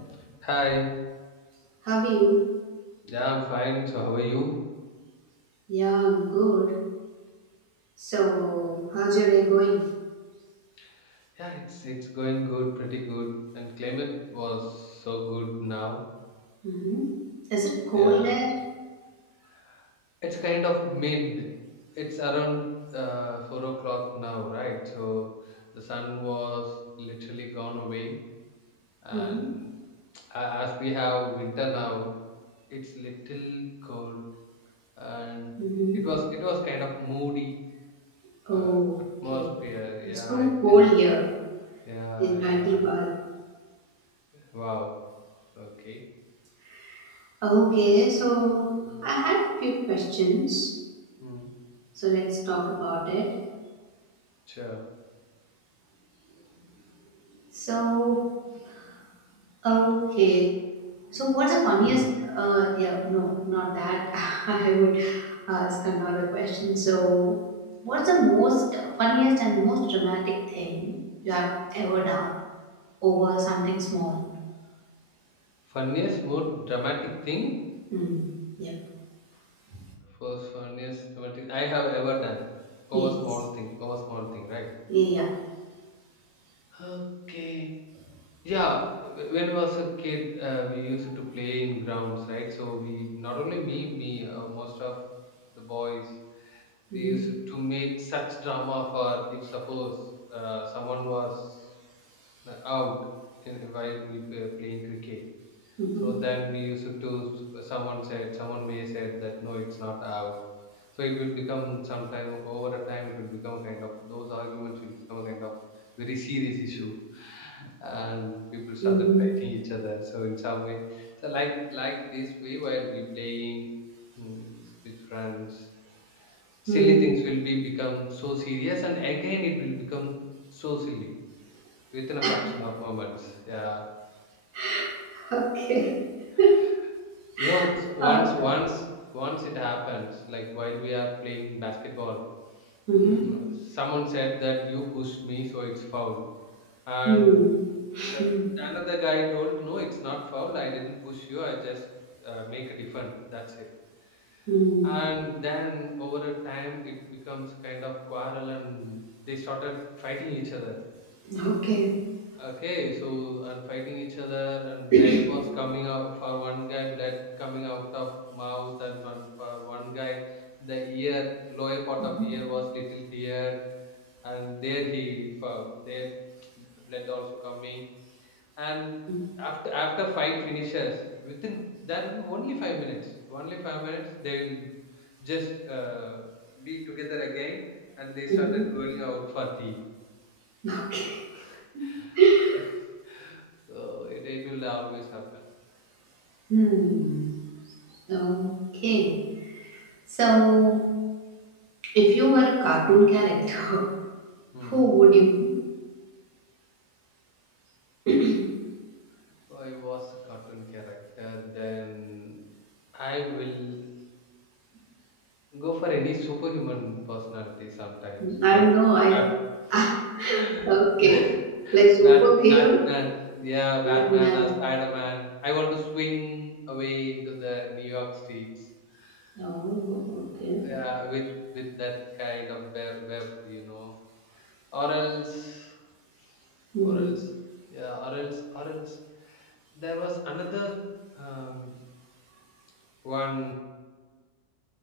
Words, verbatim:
Hi, How are you? yeah, I'm fine. So, how are you? Yeah, I'm good. So, how's your day going? Yeah, it's it's going good, pretty good, and climate was so good now. Mm-hmm. Is it cold Yeah, there? it's kind of mid. It's around uh, four o'clock now, right? So the sun was literally gone away, Mm-hmm. and a- as we have winter now, it's little cold, and it Mm-hmm. was it was kind of moody uh, Oh, okay. atmosphere. It's Yeah, too it, cold here yeah, in yeah. Hyderabad. Wow. Okay. Okay, so I had a few questions. Mm, So, let's talk about it. sure. So, okay. So, what's the funniest? Uh, yeah, no, not that. I would ask another question. So, what's the most funniest and most dramatic thing you have ever done over something small? Funniest, more dramatic thing. Hmm. Yep. First funniest dramatic I have ever done. Over small Yes. thing. Over small thing. Right. Yeah. Okay. Yeah. wh- When I was a kid, uh, we used to play in grounds, right? So we not only me, me, uh, most of the boys, we Mm-hmm. used to make such drama for if suppose uh, someone was uh, out in, while we were playing cricket. Mm-hmm. So then we used to someone said someone may said that no, it's not out. So it will become sometime over a time. It will become a kind of those arguments will become a kind of very serious issue, and people started Mm-hmm. fighting each other. So in some way, so like like this way while we playing mm, with friends, silly Mm-hmm. things will be become so serious, and again it will become so silly within a fraction of moments. Yeah. Okay. You know, s- Uh, once once once it happens, like while we are playing basketball, mm-hmm. mm, someone said that you pushed me, so it's foul. And Mm-hmm. the another guy told, no, it's not foul. I didn't push you. I just uh, make a defend. That's it. And then over a time, it becomes kind of quarrel, and they started fighting each other. Okay. Okay, so and fighting each other, and blood was coming out for one guy, blood coming out of mouth, and one for one guy, the ear, lower part of ear was little teared, and there he for there the blood also coming. And after after fight finishes, within that will be only five minutes, only five minutes, they will just uh, be together again, and they started Mm-hmm. going out for tea. Okay. So it, it will always happen. Hmm. Okay. So, if you were a cartoon character, who Hmm. would you be? If I was a cartoon character, then I will go for any superhuman personality sometimes, I like don't know. I Bat- okay, like Bat- superhero, Batman. Yeah, Batman or Batman. Spider-Man. I want to swing away into the New York streets. Oh, okay. Yeah, with with that kind of web, web you know, or else, or Hmm. else, yeah, or else, or else. There was another um, one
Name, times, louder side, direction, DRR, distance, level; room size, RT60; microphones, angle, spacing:
voice 1, 0.4-1.0 3.1-4.7 10.8-16.1 17.9-18.3 19.5-19.9 20.2-21.5 22.0-28.2 29.0-29.7 30.3-32.2 32.7-34.2 35.0-35.5 35.9-37.6 38.5-38.8 39.2-40.8 41.9-42.9 44.5-45.1 45.6-46.1 48.9-49.1 51.2-51.5 54.5-54.9 60.3-60.4 61.8-62.1 75.7-77.6 80.2-82.5 82.9-84.8 86.7-87.7 88.4-95.0 95.5-96.2 96.4-96.6 96.9-101.7 102.4-103.1 103.4-105.2 106.0-110.5 111.0-115.5 116.0-123.7 124.2-124.6 124.8-125.7 126.6-130.2 130.5-131.2 131.9-133.9 137.4-138.9 139.1-142.3 143.0-143.4 143.6-146.3 146.9-147.4 148.0-151.9 152.2-153.7 154.8-160.8 162.4-173.7 174.2-176.3 176.6-177.8 178.6-179.0 179.4-184.7 185.2-186.3 186.6-187.7 188.0-189.8 191.3-192.2 193.0-195.4 204.5-204.8 209.5-212.4 212.9-213.9 215.5-218.6 219.1-219.4 220.2-221.3 221.6-228.6 229.0-229.3 230.6-233.9 234.7-235.7 236.8-237.3 237.7-239.0 239.3-239.5 239.7-241.7 243.0-243.5, left 2 dB, 90° left, 1 dB, 1.1 m, -32 dB
voice 2, 1.8-2.4 5.7-6.7 8.0-9.8 16.6-17.1 17.5-18.5 29.1-29.5 35.6-36.0 38.5-39.0 39.3-39.5 40.3-41.3 42.2-43.1 46.7-47.1 47.4-50.7 52.0-53.4 57.5-58.2 58.6-58.9 59.6-60.5 61.1-62.1 62.3-67.4 67.8-71.0 71.2-72.3 73.0-74.2 77.9-78.3 78.6-78.7 82.9-83.1 84.9-85.3 96.9-97.2 105.8-106.2 118.8-119.2 126.7-127.0 132.2-132.3 134.5-136.0 136.4-136.6 137.4-137.7 138.0-138.2 142.9-143.2 147.0-147.6 147.9-148.4 154.5-155.1 161.2-161.9 164.9-165.2 172.0-172.1 179.1-179.2 188.3-188.6 190.6-191.4 191.7-191.9 192.1-192.7 196.5-197.3 198.1-199.2 199.4-199.8 200.2-200.8 201.8-203.9 204.6-205.6 208.1-208.5 218.2-219.2 219.7-221.2 221.7-222.8 223.8-224.5 229.4-230.6 236.7-237.1, right 3 dB, 70° right, -1 dB, 1.0 m, -22 dB
2.9 x 2.3 x 3.2 m, 1.4 s
omnidirectional pair, 1.5 m